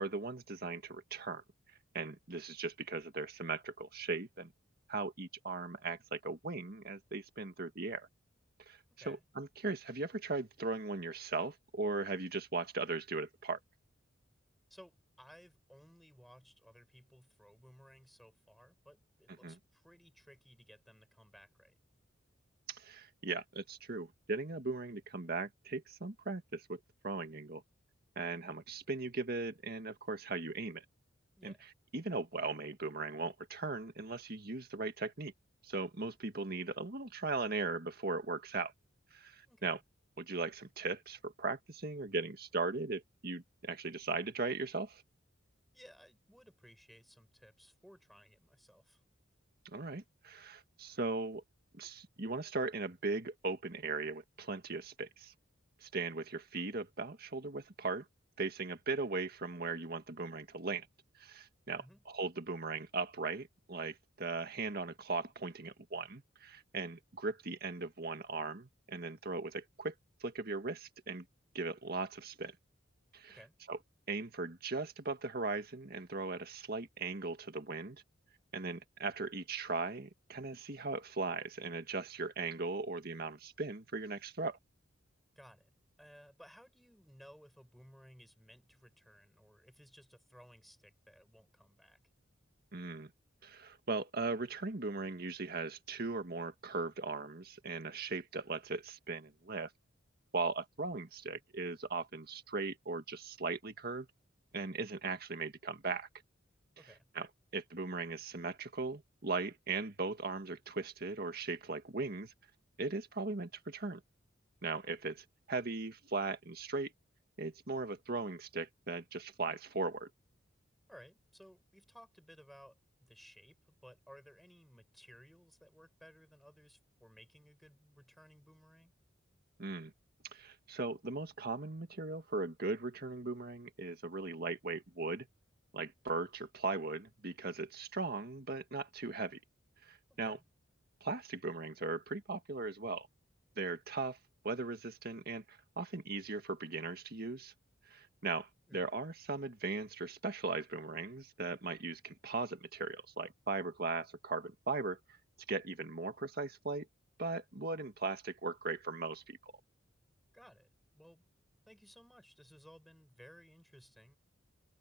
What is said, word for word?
are the ones designed to return, and this is just because of their symmetrical shape and how each arm acts like a wing as they spin through the air. So Okay. I'm curious, have you ever tried throwing one yourself, or have you just watched others do it at the park? So I've only watched other people throw boomerangs so far, but it looks hmm pretty tricky to get them to come back right. Yeah, it's true. Getting a boomerang to come back takes some practice with the throwing angle and how much spin you give it, and of course, how you aim it. And Yeah. even a well made boomerang won't return unless you use the right technique. So most people need a little trial and error before it works out. Okay. Now, would you like some tips for practicing or getting started if you actually decide to try it yourself? Yeah, I would appreciate some tips for trying it myself. All right. So s- you want to start in a big open area with plenty of space. Stand with your feet about shoulder width apart, facing a bit away from where you want the boomerang to land. Now, hmm hold the boomerang upright, like the hand on a clock pointing at one, and grip the end of one arm, and then throw it with a quick flick of your wrist and give it lots of spin. Okay. So aim for just above the horizon and throw at a slight angle to the wind. And then after each try, kind of see how it flies and adjust your angle or the amount of spin for your next throw. Got it. Uh, but how do you know if a boomerang is meant to return or if it's just a throwing stick that won't come back? Mm. Well, a returning boomerang usually has two or more curved arms and a shape that lets it spin and lift, while a throwing stick is often straight or just slightly curved and isn't actually made to come back. Okay. Now, if the boomerang is symmetrical, light, and both arms are twisted or shaped like wings, it is probably meant to return. Now, if it's heavy, flat, and straight, it's more of a throwing stick that just flies forward. All right. So we've talked a bit about the shape, but are there any materials that work better than others for making a good returning boomerang? Mm. So, the most common material for a good returning boomerang is a really lightweight wood, like birch or plywood, because it's strong but not too heavy. Okay. Now, plastic boomerangs are pretty popular as well. They're tough, weather resistant, and often easier for beginners to use. Now, there are some advanced or specialized boomerangs that might use composite materials like fiberglass or carbon fiber to get even more precise flight, but wood and plastic work great for most people. Got it. Well, thank you so much. This has all been very interesting.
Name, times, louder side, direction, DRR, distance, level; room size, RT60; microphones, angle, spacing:
voice 1, 0.0-1.4 1.9-4.5 4.9-8.1 8.7-8.8 9.1-13.6 19.4-19.6 22.7-27.6 28.2-30.9 31.4-31.5 31.9-35.3 35.6-38.7 39.1-39.8 40.2-45.0 49.7-51.4 51.7-55.3 55.8-58.1 58.4-60.9 61.2-69.9 70.2-71.3 71.5-72.6 73.1-73.4 73.7-73.8 74.1-78.0 78.5-84.6 92.7-93.1 93.4-99.7 100.3-104.1 104.5-106.1 107.2-107.3 107.5-112.3 112.8-114.0 114.6-116.9 117.4-120.1 129.6-129.9 130.3-135.3 135.7-139.4 139.8-140.4 141.0-143.1 143.6-144.2 144.4-147.5 147.9-155.0 155.5-156.9 157.2-159.5, right 3 dB, 50° right, 1.8 m, -38 dB
voice 2, 8.9-9.2 14.7-21.7 31.4-31.7 39.5-39.8 45.7-49.0 61.8-62.0 73.3-73.5 85.4-85.7 86.0-92.0 106.8-107.1 120.9-128.9 140.1-140.4 148.7-148.9 160.3-161.2 161.7-164.2, equal, ahead, 7.5 m, -59 dB
open air
head